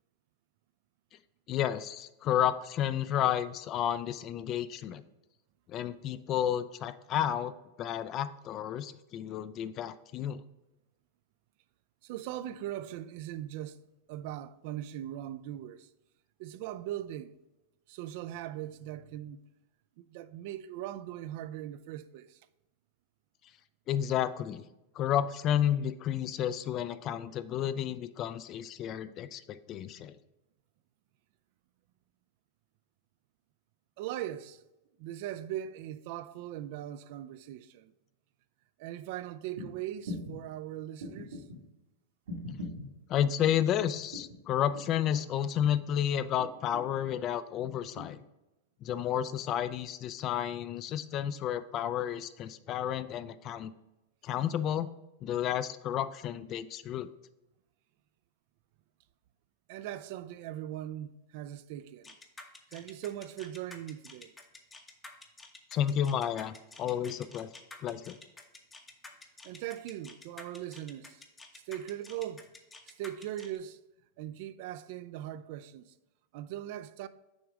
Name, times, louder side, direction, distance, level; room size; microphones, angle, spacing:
voice 1, 1.5-5.0 5.7-7.5 7.8-10.4 23.9-24.6 25.0-30.2 43.1-48.2 48.8-53.7 54.2-54.9 55.2-57.1 65.7-67.5 67.8-68.2, left 10 dB, 35° left, 0.3 m, -31 dB
voice 2, 12.0-13.8 14.1-15.9 16.4-17.4 17.9-19.4 20.0-22.4 34.0-34.6 35.0-37.9 38.8-41.4 59.7-62.2 62.7-64.3 69.4-71.2 71.5-72.5 72.9-73.8 74.2-75.9 76.3-77.1, right 12 dB, 55° right, 0.3 m, -40 dB
sound 1, 39.6-39.7 40.1-40.4 41.0-41.6 42.3-42.9 43.8-44.4 44.7-45.4 46.4-47.0 48.0-48.1, left 1 dB, 80° right, 1.7 m, -41 dB
sound 2, 62.0-73.6, left 3 dB, 15° left, 0.7 m, -50 dB
6.2 x 3.5 x 4.9 m
supercardioid pair, 135°, 0 cm